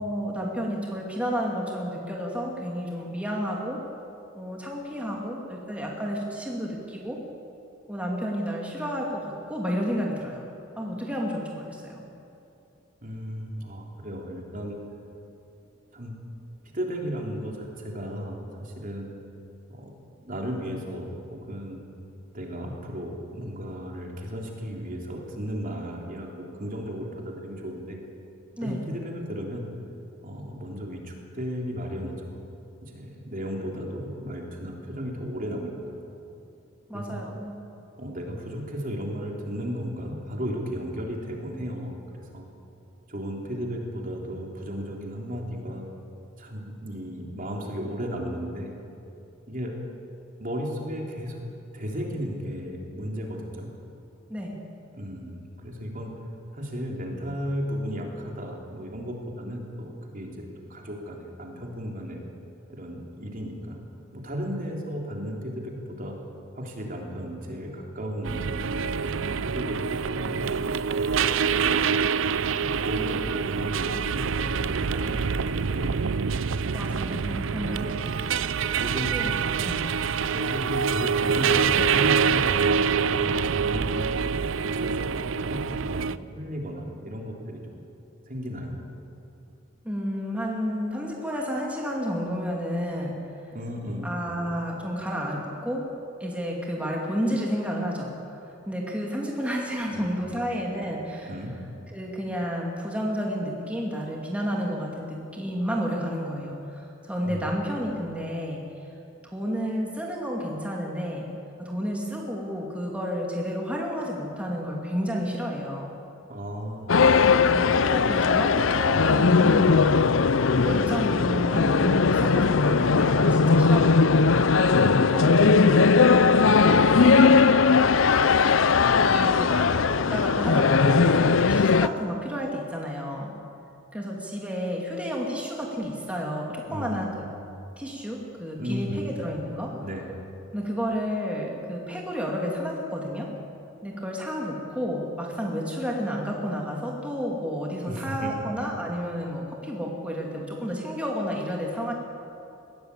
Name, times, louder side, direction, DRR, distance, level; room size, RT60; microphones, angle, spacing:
voice 1, 0.0-3.8 4.3-7.2 7.9-10.4 10.8-12.0 28.6-28.9 36.9-37.5 54.3-54.6 76.7-77.9 79.1-79.3 79.6-79.8 89.8-93.2 94.0-95.9 96.2-98.2 98.7-101.3 101.9-108.6 109.2-111.3 111.6-115.9 117.2-120.1 120.6-124.2 124.9-126.4 127.0-127.6 128.9-133.3 133.9-137.3 137.8-139.7 140.5-143.3 143.8-151.9, equal, 5° right, -2 dB, 2.4 m, -31 dB
voice 2, 13.0-14.8 15.9-16.2 16.7-19.2 19.7-19.9 20.2-21.8 22.3-28.0 28.6-29.7 30.2-32.4 32.8-35.7 36.9-37.2 38.0-42.0 42.3-42.4 43.1-45.8 46.4-48.7 49.5-49.7 50.4-51.4 51.7-53.7 54.9-56.2 56.5-60.4 60.7-62.2 62.7-63.8 64.1-66.2 66.5-70.5 71.1-71.8 72.4-76.0 77.7-78.3 78.8-79.1 80.3-83.9 84.3-86.0 86.4-87.8 88.3-88.8 93.5-94.1 99.9-100.1 101.2-101.5 107.2-107.5 116.3-117.2 129.4-129.8 130.8-131.1 136.7-137.3 138.6-139.1 139.8-140.1 147.9-148.3, equal, 45° right, 0 dB, 3.5 m, -35 dB
sound 1, 68.2-86.2, right 6 dB, 75° right, 0.5 m, -26 dB
sound 2, 116.9-131.9, left 5 dB, 75° left, 0.6 m, -19 dB
21.5 x 16.5 x 8.5 m, 2.8 s
head